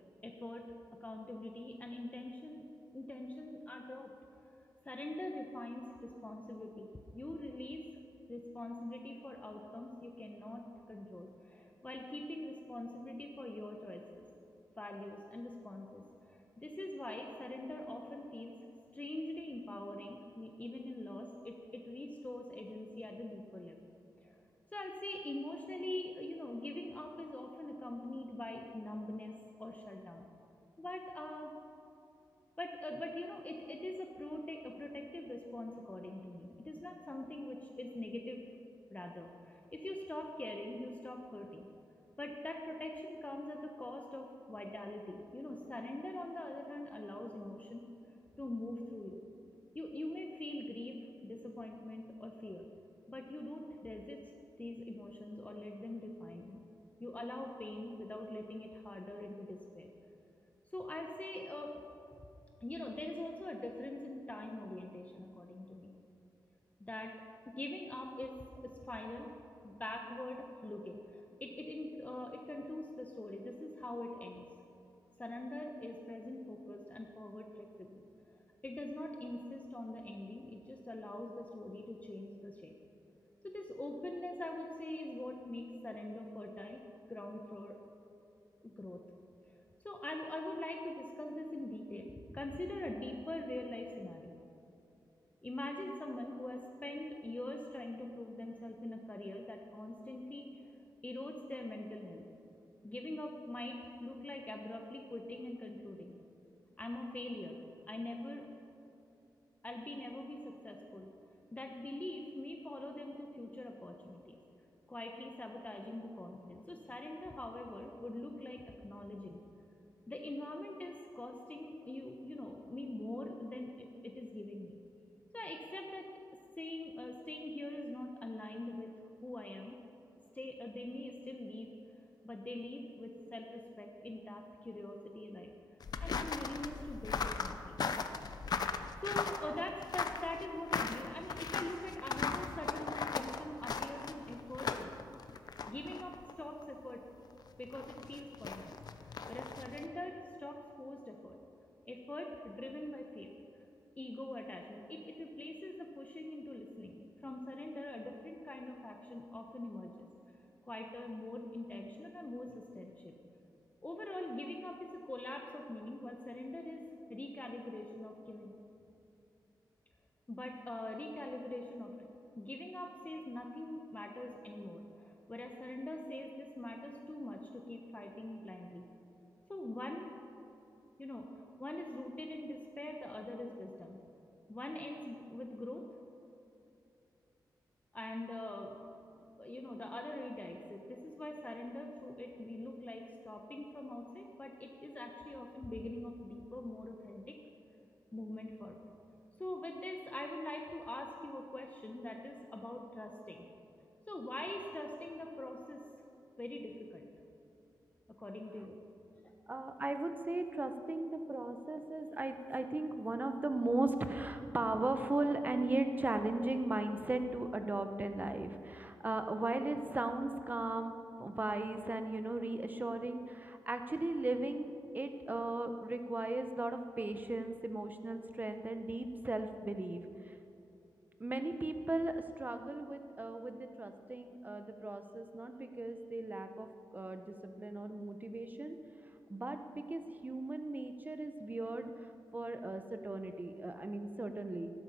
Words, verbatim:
effort, accountability, and intention, intention are dropped. Surrender refines responsibility. You release responsibility for outcomes you cannot control, while keeping responsibility for your choices, values, and responses. This is why surrender often feels strangely empowering. Even in loss, it, it restores agency at the deeper level. So I'll say emotionally, you know, giving up is often accompanied by numbness or shutdown. But uh, but uh, but you know, it, it is a, protect, a protective response according to me. It is not something which is negative. Rather, if you stop caring, you stop hurting. But that protection comes at the cost of vitality. You know, surrender on the other hand allows emotion to move through you. You, you may feel grief, disappointment, or fear, but you don't resist these emotions or let them define you. You allow pain without letting it harder into despair. So I'd say, uh, you know, there is also a difference in time orientation according to me. That giving up is, is final, backward looking. It, it, uh, it concludes the story. This is how it ends. Surrender is present focused and forward flexible. It does not insist on the ending, it just allows the story to change the shape. So this openness, I would say, is what makes surrender fertile ground for growth. So I, I would like to discuss this in detail. Consider a deeper real life scenario. Imagine someone who has spent years trying to prove themselves in a career that constantly erodes their mental health. Giving up might look like abruptly quitting and concluding, I'm a failure, I never, I'll be never be successful. That belief may follow them to future opportunities, quietly sabotaging the confidence. So surrender, however, would look like acknowledging the environment is costing you, you know, me more than it, it is giving me. So I accept that saying, uh, staying here is not aligned with who I am. Stay, uh, they may still leave, but they leave with self-respect, intact, curiosity alive, and a willingness to build something. So uh, that's, that's, that is what I do. And if I look at another certain question appears in effort. Giving up stops effort because it feels pointless, whereas surrender stops forced effort. Effort driven by fear, ego attachment. It, it replaces the pushing into listening. From surrender, a different kind of action often emerges. Quieter, more intentional, and more substantial. Overall, giving up is a collapse of meaning, while surrender is recalibration of giving. But uh, recalibration of it. Giving up says nothing matters anymore, whereas surrender says this matters too much to keep fighting blindly. So one, you know, one is rooted in despair, the other is wisdom. One ends with growth, and uh, you know, the other redirects it. This is why surrender through it may look like stopping from outside, but it is actually often beginning of deeper, more authentic movement forward. So with this, I would like to ask you a question that is about trusting. So why is trusting the process very difficult according to you? Uh, I would say trusting the process is, I, I think, one of the most powerful and yet challenging mindset to adopt in life. Uh, while it sounds calm, wise, and you know reassuring, actually living it uh, requires a lot of patience, emotional strength, and deep self-belief. Many people struggle with uh, with the trusting uh, the process, not because they lack of uh, discipline or motivation, but because human nature is weird for uh, certainty. Uh, I mean, certainly.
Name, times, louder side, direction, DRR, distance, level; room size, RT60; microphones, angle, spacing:
voice 1, 0.2-0.7 1.0-2.6 2.9-4.1 4.8-6.9 7.1-7.8 8.3-14.2 14.8-18.5 18.9-23.9 24.2-24.3 24.7-29.3 29.6-30.3 30.8-31.5 32.6-38.4 38.9-41.7 42.2-47.8 48.1-49.2 49.7-51.0 51.2-52.6 53.1-54.2 54.6-56.6 57.0-59.9 60.7-61.8 62.6-65.9 66.9-68.3 68.6-69.3 69.6-74.5 75.2-78.0 78.3-82.7 83.4-86.8 87.1-87.8 88.6-89.0 89.8-94.3 95.4-100.7 101.0-102.2 102.8-106.1 106.8-107.6 107.9-108.4 109.6-111.1 111.5-114.3 114.9-119.4 120.1-124.8 125.3-126.1 126.6-128.9 129.2-129.8 130.3-135.5 136.0-137.8 139.0-145.1 145.7-147.0 147.6-151.4 151.8-153.3 154.0-160.1 160.6-163.1 163.8-166.8 167.1-168.5 170.3-172.1 172.4-178.8 179.5-180.1 181.0-184.0 184.5-185.8 187.9-188.8 189.4-197.4 198.1-198.9 199.4-203.5 204.1-205.8 206.4-207.1 208.2-208.8 209.2-209.3, left 1 dB, 20° left, 2 dB, 1.1 m, -44 dB
sound 1, 135.8-146.3 146.6-146.7 147.7-149.8, left 5 dB, 60° left, 0.8 m, -38 dB
voice 2, 209.5-230.3 231.2-236.7 236.9-238.8 239.3-241.9 242.3-244.7, right 2 dB, 25° right, 7 dB, 1.0 m, -37 dB
15.5 x 12.5 x 5.7 m, 2.8 s
wide cardioid pair, 115°, 8 cm